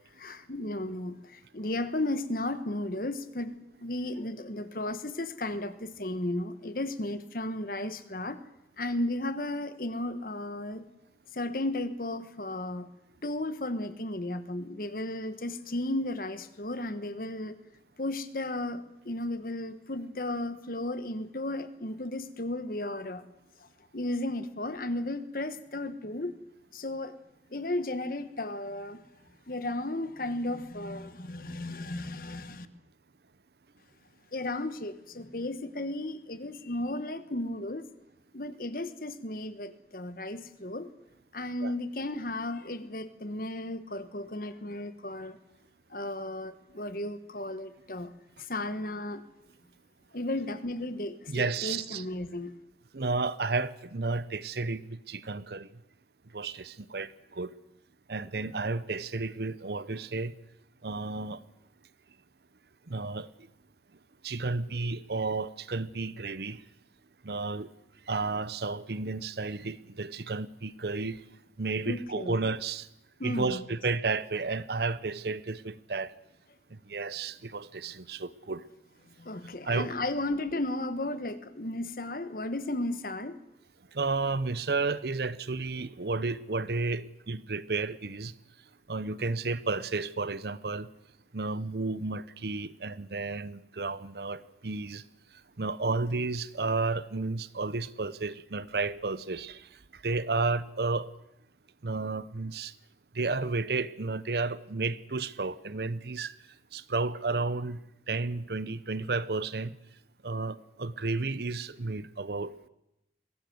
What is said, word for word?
No, no. Idiyappam is not noodles, but we the, the process is kind of the same. You know, it is made from rice flour, and we have a you know uh, certain type of uh, tool for making idiyappam. We will just steam the rice flour, and we will push the you know we will put the flour into into this tool we are uh, using it for, and we will press the tool, so it will generate uh, a round kind of uh, a round shape. So basically it is more like noodles, but it is just made with uh, rice flour, and we can have it with milk or coconut milk or uh, what do you call it, uh, salna. It will definitely ta- taste Yes. amazing. No, I have no tasted it with chicken curry. It was tasting quite good. And then I have tasted it with what do you say, uh, uh, chicken pea or chicken pea gravy. Now, uh, South Indian style, the, the chicken pea curry made with Okay. coconuts. It was Hmm. prepared that way, and I have tasted this with that. And yes, it was tasting so good. Okay, and I I wanted to know about like misal. What is a misal? Uh, misal is actually what it what they you prepare is, uh, you can say pulses, for example, na moong matki and then groundnut peas. Now all these are means all these pulses, na dried pulses. They are uh, uh, means they are waited uh, they are made to sprout, and when these sprout around ten, twenty, twenty-five percent, uh, a gravy is made about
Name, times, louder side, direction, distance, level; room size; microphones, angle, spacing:
voice 1, 0.2-3.5 3.8-8.4 8.8-10.8 11.3-12.9 13.2-17.6 18.0-23.2 23.9-26.4 26.7-27.2 27.5-29.0 29.5-32.7 34.3-37.9 38.3-40.9 41.3-45.4 45.9-48.1 48.4-49.2 50.1-52.5 71.8-72.3 73.2-73.6 79.2-83.4, left 1 dB, 50° left, 1.3 m, -34 dB
voice 2, 51.3-52.0 52.9-54.8 55.1-55.7 56.3-57.5 58.1-60.3 60.8-61.4 62.9-63.3 64.2-66.6 67.2-67.7 68.1-71.2 71.6-72.9 73.2-76.1 76.9-78.6 79.6-80.0 83.9-88.3 88.9-90.9 91.3-95.0 95.6-99.6 100.0-101.1 101.8-102.7 103.2-106.3 106.7-107.8 108.1-109.8 110.2-112.7, right 3 dB, 65° right, 0.8 m, -32 dB
21.5 x 17.0 x 7.9 m
head